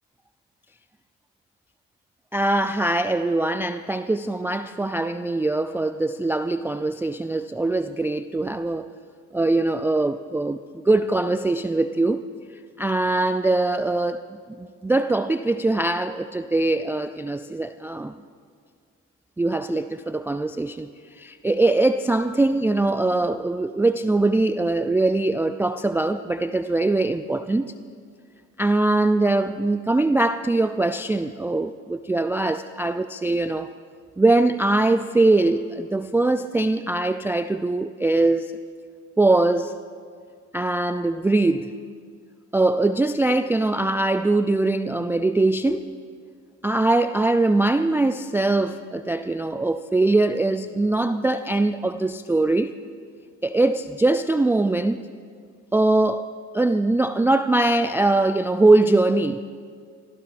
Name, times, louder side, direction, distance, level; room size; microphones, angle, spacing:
voice 1, 2.3-8.9 9.3-10.6 10.9-12.2 12.8-14.2 14.6-18.1 19.4-20.9 21.2-27.7 28.6-33.7 34.2-38.5 39.2-39.7 40.5-41.7 42.5-45.9 46.6-52.7 53.4-55.1 55.7-56.3 56.5-59.4, right 2 dB, 5° right, 0.3 m, -22 dB
25.0 x 15.0 x 2.5 m
hypercardioid pair, 45°, 37 cm